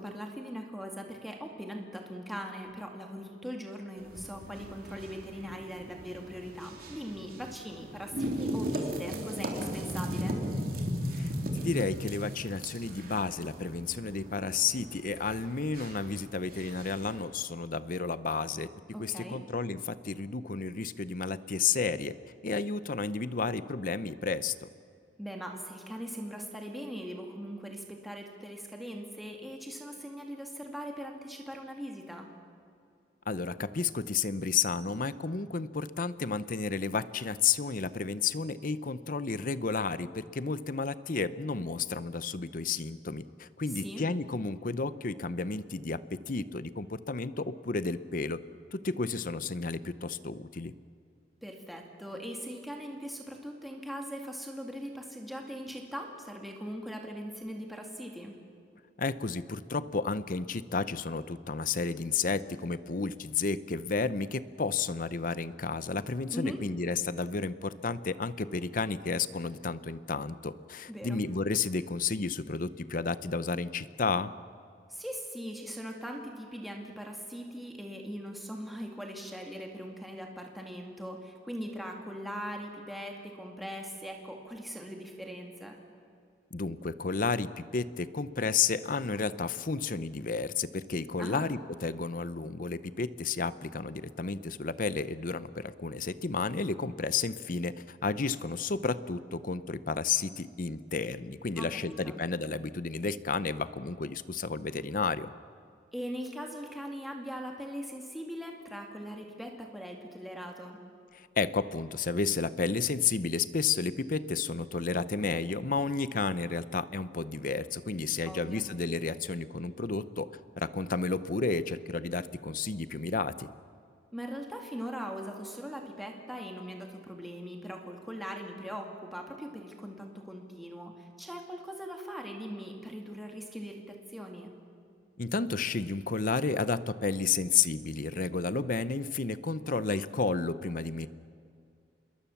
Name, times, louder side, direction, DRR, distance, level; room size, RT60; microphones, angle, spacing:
voice 1, 0.0-10.4 18.9-19.4 25.2-32.3 43.7-44.0 51.4-58.4 66.3-66.6 70.9-71.2 74.9-85.8 91.2-91.5 101.6-102.2 105.9-110.8 118.2-118.7 124.1-134.5, equal, ahead, 1 dB, 2.2 m, -40 dB
sound 1, 4.0-17.2, equal, 55° right, 3.2 m, -37 dB
voice 2, 11.2-18.7 19.0-22.1 22.4-24.7 33.3-48.4 48.7-50.7 59.0-74.3 86.5-105.3 111.1-120.3 120.6-123.5 135.2-141.1, left 4 dB, 50° left, 15 dB, 0.8 m, -32 dB
26.5 x 22.0 x 7.2 m, 2.2 s
head